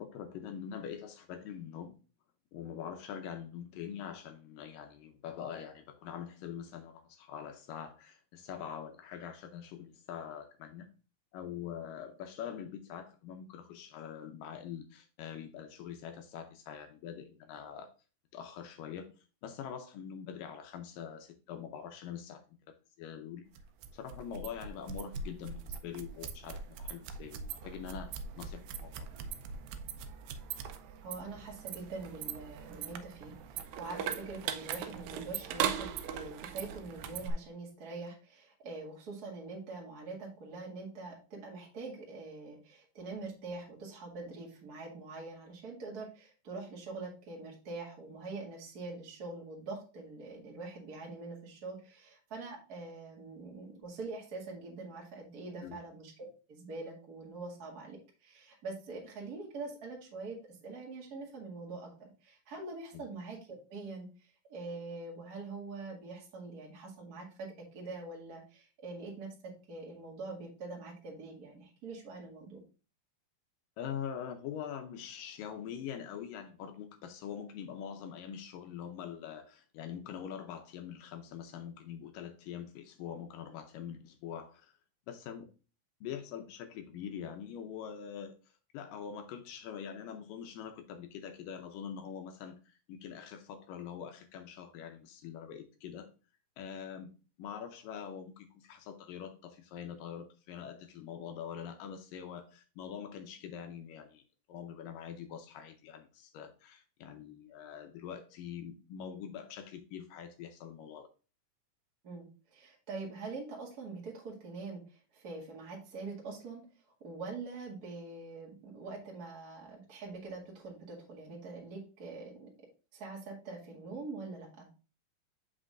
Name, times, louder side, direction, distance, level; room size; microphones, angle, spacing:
voice 1, 0.0-2.0 2.5-10.9 11.3-17.9 18.3-19.1 19.4-22.4 23.0-23.4 23.9-29.1 55.6-55.8 62.9-63.0 73.8-84.7 85.1-85.5 86.0-88.4 88.7-96.1 96.6-97.1 97.4-104.2 104.5-111.1, left 8 dB, 85° left, 2.3 m, -44 dB
sound 1, 23.6-37.3, right 7 dB, 85° right, 2.3 m, -40 dB
voice 2, 31.0-60.4 60.6-64.1 64.5-72.6 112.0-114.8 115.1-116.6 117.0-122.5 122.9-124.7, right 3 dB, 35° right, 1.8 m, -44 dB
7.5 x 5.9 x 2.5 m
omnidirectional pair, 4.0 m